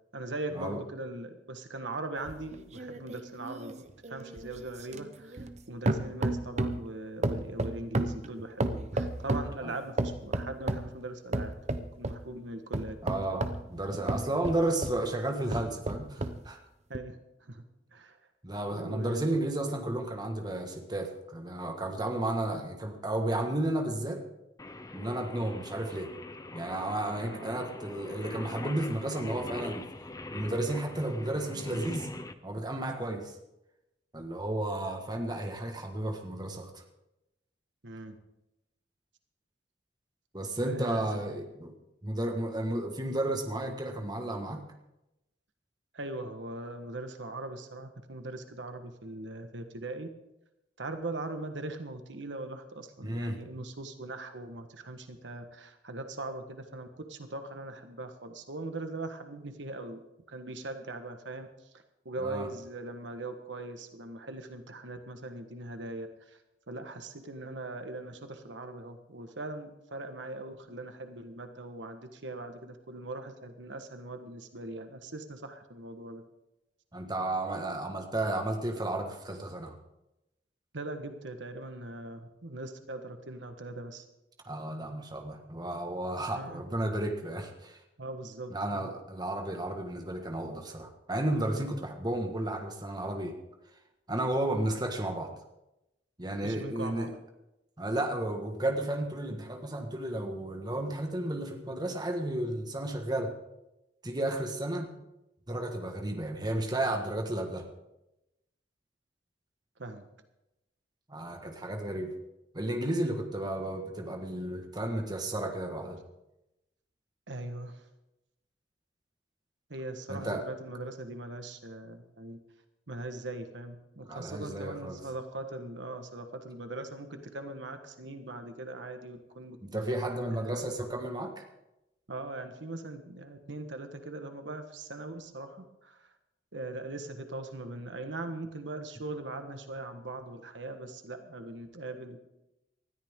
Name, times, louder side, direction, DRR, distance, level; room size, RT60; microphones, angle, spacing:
voice 1, 0.1-11.5 12.0-13.0 16.9-17.6 17.9-18.2 18.7-19.4 27.2-27.5 37.8-38.2 40.6-41.1 45.9-50.1 50.8-61.5 62.0-66.4 66.7-76.2 80.7-84.0 86.3-86.6 88.0-88.9 96.4-97.1 109.8-110.1 117.3-117.8 119.7-122.4 122.9-129.6 130.3-130.7 132.1-136.1 136.5-142.2, right 2 dB, 85° right, 7 dB, 1.4 m, -40 dB
sound 1, 2.2-5.6 5.9-6.9 7.2-9.5 10.0-10.9 11.3-12.2 12.7-15.0 15.5-16.4 16.9-17.0, right 2 dB, 40° right, 0.8 m, -32 dB
voice 2, 13.0-16.6 18.4-24.2 24.9-26.1 26.5-29.8 30.3-32.1 32.4-33.4 34.1-36.8 40.3-41.7 42.0-44.6 53.0-53.4 62.2-62.5 76.9-79.8 84.4-87.8 88.5-93.4 94.1-95.3 96.2-97.1 97.8-103.3 104.0-104.9 105.5-107.6 111.1-112.1 112.5-116.0 120.1-120.4 124.0-125.0 129.6-131.4, right 1 dB, 25° right, 3 dB, 1.6 m, -33 dB
Singing, 24.6-32.3, left 2 dB, 20° left, 0.7 m, -42 dB
19.5 x 13.5 x 3.7 m, 0.92 s
head